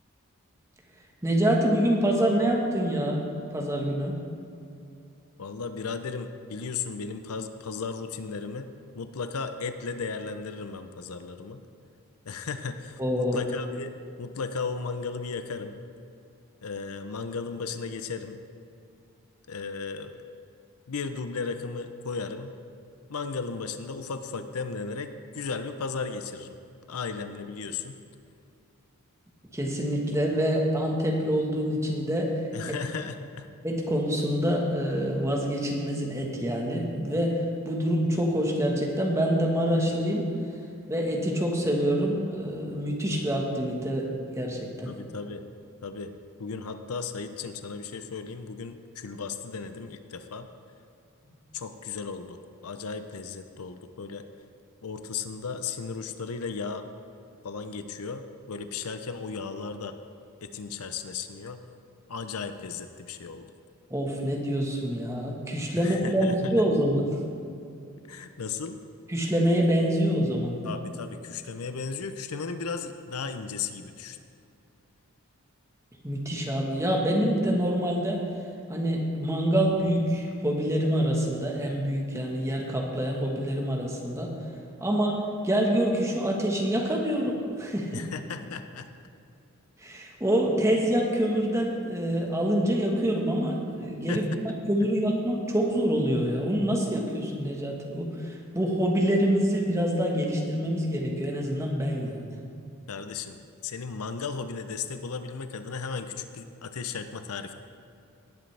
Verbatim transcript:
Necati bugün pazar ne yaptın ya? Pazar günü. Vallahi biraderim biliyorsun benim paz- pazar rutinlerimi. Mutlaka etle değerlendiririm ben pazarlarımı. Mutlaka Oo. bir mutlaka o mangalı bir yakarım. Ee, mangalın başına geçerim. Ee, Bir duble rakımı koyarım. Mangalın başında ufak ufak demlenerek güzel bir pazar geçiririm. Ailemle biliyorsun. Kesinlikle ve Antepli olduğun için de et, et konusunda e, vazgeçilmezin et yani. Ve bu durum çok hoş gerçekten. Ben de Maraşlıyım ve eti çok seviyorum. E, müthiş bir aktivite gerçekten. Tabii tabii. Tabii. Bugün hatta Saitçiğim sana bir şey söyleyeyim. Bugün külbastı denedim ilk defa. Çok güzel oldu. Acayip lezzetli oldu. Böyle ortasında sinir uçlarıyla yağ falan geçiyor. Böyle pişerken o yağlar da etin içerisine siniyor. Acayip lezzetli bir şey oldu. Of ne diyorsun ya? Küşlemeye benziyor o zaman. Nasıl? Küşlemeye benziyor o zaman. Abi tabii küşlemeye benziyor. Küşlemenin biraz daha incesi gibi düşün. Müthiş abi. Ya benim de normalde hani mangal büyük hobilerim arasında. En büyük yani yer kaplayan hobilerim arasında. Ama gel gör ki şu ateşi yakamıyorum. O tez yak kömürden e, alınca yakıyorum ama geri kalan kömürü yakmak çok zor oluyor ya. Onu nasıl yapıyorsun Necati? Bu, bu hobilerimizi biraz daha geliştirmemiz gerekiyor. En azından ben yani. Kardeşim, senin mangal hobine destek olabilmek adına hemen küçük bir ateş yakma tarifi.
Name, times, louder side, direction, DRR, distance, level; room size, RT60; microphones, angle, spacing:
voice 1, 1.2-3.2 3.5-4.1 13.0-13.4 29.5-32.3 33.6-40.2 40.9-44.9 63.9-67.1 69.1-70.6 76.0-78.2 78.7-84.3 84.8-85.2 85.4-88.0 89.8-102.4, equal, 15° right, -1 dB, 1.3 m, -26 dB
voice 2, 5.4-8.7 8.9-11.6 12.2-13.9 14.2-15.8 16.6-18.4 19.5-20.2 20.9-22.5 23.1-26.6 26.9-27.9 32.5-33.5 44.8-45.4 45.8-46.1 46.4-50.5 51.5-54.3 54.8-56.8 57.4-60.0 60.4-61.6 62.1-63.5 65.7-66.5 68.1-68.8 70.6-74.2 87.9-88.9 94.1-94.4 102.9-107.5, left 5 dB, 80° left, 9 dB, 0.6 m, -35 dB
18.0 x 7.7 x 3.4 m, 2.5 s
head